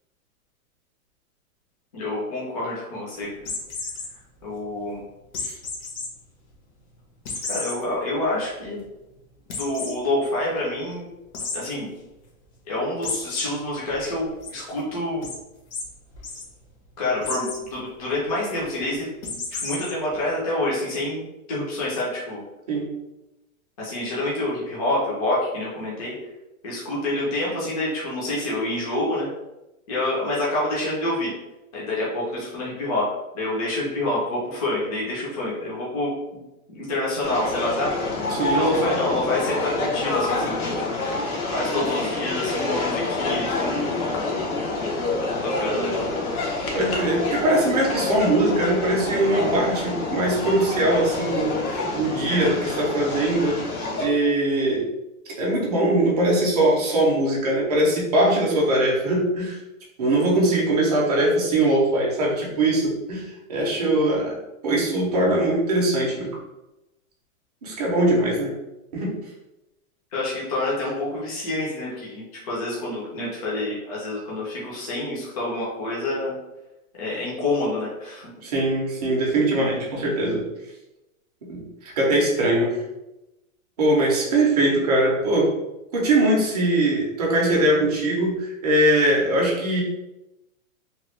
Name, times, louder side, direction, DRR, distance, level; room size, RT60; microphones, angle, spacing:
voice 1, 1.9-3.5 4.4-5.0 7.5-8.8 9.6-11.1 11.5-11.9 12.7-15.2 17.0-22.4 23.8-26.1 26.6-29.3 29.9-31.3 31.7-33.1 33.3-36.4 36.7-37.9 38.5-40.5 41.5-44.0 45.4-46.0 70.1-76.4 77.0-78.2, left 1 dB, 25° left, -6 dB, 0.5 m, -27 dB
sound 1, 3.4-4.1 5.3-6.1 6.5-6.6 7.2-7.7 8.2-8.3 8.6-8.7 9.5-9.9 11.3-11.6 13.0-13.4 13.9-14.5 15.2-15.4 15.7-15.8 16.1-16.4 17.2-17.6 19.2-19.9, left 4 dB, 55° left, 0.8 m, -31 dB
sound 2, 37.2-54.1, left 2 dB, 85° left, 1.0 m, -27 dB
voice 2, 38.3-38.8 46.7-53.6 54.0-54.8 55.4-59.6 60.0-64.4 64.6-66.4 67.6-68.6 68.9-69.2 78.4-80.5 81.5-82.8 83.8-85.5 85.9-89.8, right 1 dB, 30° right, -3 dB, 0.5 m, -21 dB
2.9 x 2.2 x 3.0 m, 0.96 s
supercardioid pair, 180°, 42 cm